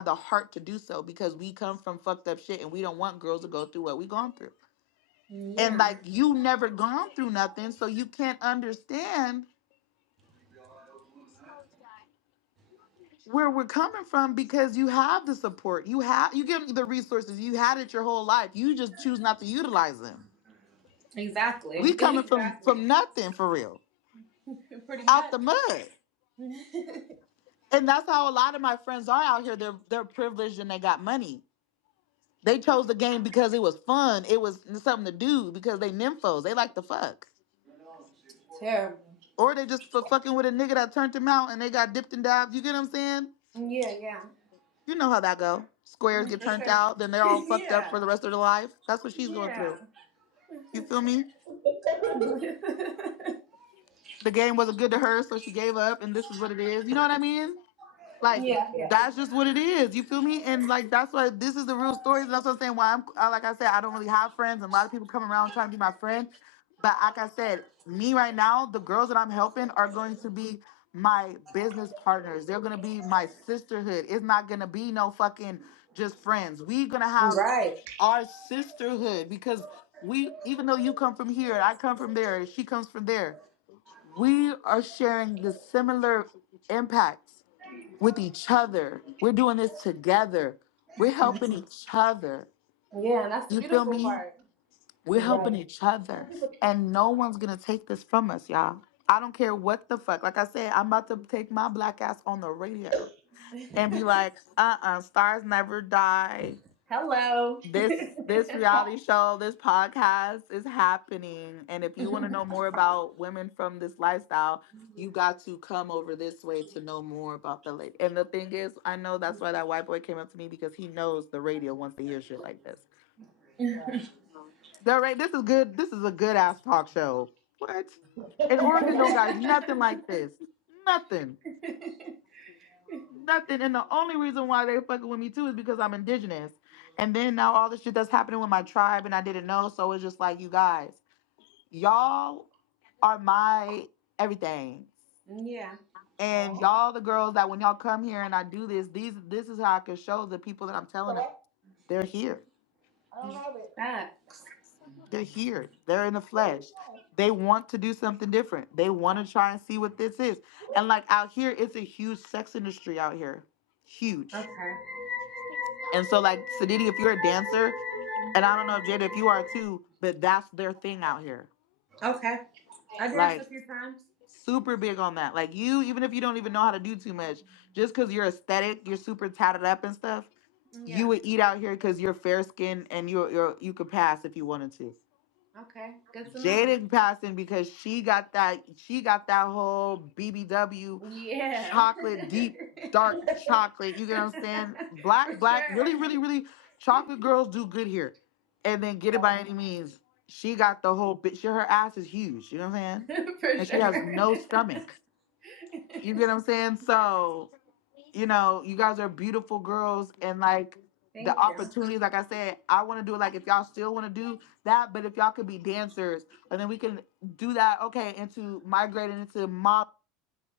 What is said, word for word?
the heart to do so because we come from fucked up shit and we don't want girls to go through what we gone through. Yeah. And like you never gone through nothing, so you can't understand where we're coming from because you have the support. You have you give the resources. You had it your whole life. You just choose not to utilize them. Exactly. We coming exactly. from from nothing for real. Pretty out much. The mud. And that's how a lot of my friends are out here. They're they're privileged and they got money. They chose the game because it was fun. It was something to do because they nymphos. They like to fuck. Terrible. Or they just f- fucking with a nigga that turned them out and they got dipped and dabbed. You get what I'm saying? Yeah, yeah. You know how that go. Squares get turned sure. out, then they're all fucked yeah. up for the rest of their life. That's what she's yeah. going through. You feel me? The game wasn't good to her, so she gave up, and this is what it is. You know what I mean? Like, yeah, yeah. that's just what it is. You feel me? And, like, that's why this is the real story. That's what I'm saying. Why I'm, like I said, I don't really have friends, and a lot of people come around trying to be my friend. But like I said, me right now, the girls that I'm helping are going to be my business partners. They're going to be my sisterhood. It's not going to be no fucking just friends. We're going to have right. our sisterhood because we, even though you come from here, I come from there, she comes from there, we are sharing the similar impacts with each other. We're doing this together. We're helping each other. Yeah, that's the you beautiful feel me? Part. We're right. helping each other. And no one's going to take this from us, y'all. I don't care what the fuck. Like I said, I'm about to take my black ass on the radio and be like, uh-uh, stars never die. Hello. This this reality show, this podcast is happening. And if you want to know more about women from this lifestyle, you got to come over this way to know more about the lady. And the thing is, I know that's why that white boy came up to me because he knows the radio wants to hear shit like this. The right, this is good. This is a good ass talk show. What? In Oregon, no guys, nothing like this. Nothing. Nothing. And the only reason why they fucking with me too is because I'm indigenous. And then now all the shit that's happening with my tribe and I didn't know. So it's just like, you guys, y'all are my everything. Yeah. And y'all the girls that when y'all come here and I do this, these this is how I can show the people that I'm telling them they're here. Facts. They're here. They're in the flesh. They want to do something different. They want to try and see what this is. And like out here, it's a huge sex industry out here. Huge. Okay. And so like, Sadidi, if you're a dancer, and I don't know if Jada, if you are too, but that's their thing out here. Okay. I danced like, a few times. Super big on that. Like you, even if you don't even know how to do too much, just because you're aesthetic, you're super tatted up and stuff, yeah. you would eat out here because you're fair skinned and you're, you're you could pass if you wanted to. Okay, good to know. Jada passing because she got that she got that whole B B W yeah. chocolate, deep dark chocolate. You get what I'm saying? Black, For black, sure. really, really, really chocolate girls do good here. And then get it by any means. She got the whole bitch. Her ass is huge. You know what I'm saying? For and sure. she has no stomach. You get what I'm saying? So, you know, you guys are beautiful girls and like Thank the you. opportunities, like I said, I want to do it like if y'all still want to do that, but if y'all could be dancers and then we can do that, okay, into migrating into mob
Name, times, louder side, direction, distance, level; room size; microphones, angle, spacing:
voice 1, 0.0-4.5 5.6-9.4 11.5-12.0 13.3-20.2 21.8-23.8 25.1-25.9 27.7-31.4 32.4-37.1 39.4-43.3 44.9-45.7 46.0-49.8 50.7-51.3 54.2-57.6 58.2-58.4 58.9-66.3 66.8-70.6 70.9-75.6 76.0-77.4 78.0-79.6 80.0-83.3 84.2-86.3 86.7-87.2 87.7-90.5 91.0-92.4 93.5-94.2 95.1-96.3 96.6-98.8 99.1-102.9 103.7-104.3 104.6-106.6 107.7-107.9 108.3-114.6 115.0-122.8 124.8-127.3 127.6-127.9 128.5-130.3 130.7-131.4 133.1-140.9 141.7-142.4 143.0-143.9 144.2-144.8 146.2-151.2 151.9-152.4 155.0-156.6 157.2-163.4 163.9-164.4 165.8-167.7 168.3-171.4 173.1-173.4 174.5-177.4 177.8-180.2 180.9-184.9 186.4-191.2 191.6-192.5 192.9-193.1 193.5-196.6 196.8-198.1 198.6-199.9 200.3-203.1 203.7-204.8 206.0-207.5 208.1-210.6 211.2-214.4 214.7-216.2 216.5-219.8, left 21 dB, 70° left, 0.4 m, -27 dB
voice 2, 5.3-5.9 7.4-7.5 10.5-11.6 18.9-19.0 20.5-20.6 21.1-22.7 24.1-25.3 26.4-27.0 37.7-39.2 43.5-44.3 46.1-46.7 47.2-48.0 49.1-50.0 50.5-50.9 52.1-53.7 54.0-54.3 55.4-55.5 56.2-56.8 57.8-59.0 60.4-60.7 61.8-62.1 64.7-64.8 65.4-65.6 66.8-67.1 67.5-67.6 69.8-69.9 71.6-71.9 73.0-73.2 77.2-77.7 78.2-79.1 79.6-80.5 80.8-81.0 81.4-81.5 82.2-82.3 83.9-84.3 85.5-85.6 87.6-88.2 89.7-89.8 90.9-91.4 92.9-94.3 103.5-104.2 106.9-108.6 112.0-112.8 114.7-115.2 115.9-116.0 116.6-116.7 119.3-119.4 122.1-122.7 123.2-124.1 124.6-124.7 128.6-129.5 131.4-133.1 145.3-145.8 153.2-153.4 153.8-154.5 154.8-155.4 164.3-164.8 171.9-172.4 173.0-174.0 177.2-177.3 180.7-181.1 185.5-186.7 191.0-192.9 193.9-195.9 203.1-204.8 205.4-206.2 207.0-207.1 211.1-211.7 213.3-213.4, right 4 dB, 25° right, 2.8 m, -35 dB
voice 3, 51.5-52.4 58.2-58.3 58.7-58.9 77.9-78.1 95.1-95.6 96.3-96.5 97.0-97.2 102.9-103.1 108.7-108.9 123.7-123.9 128.2-129.3 146.3-146.6 151.1-151.3 153.1-153.7 156.4-157.0 159.0-159.2 160.7-160.8 171.0-171.1 172.9-173.0 193.1-193.6 199.1-199.3, right 5 dB, 75° right, 3.1 m, -32 dB
sound 1, 164.3-169.6, left 3 dB, 15° left, 2.4 m, -34 dB
9.6 x 6.8 x 3.1 m
cardioid pair, 150°, 0 cm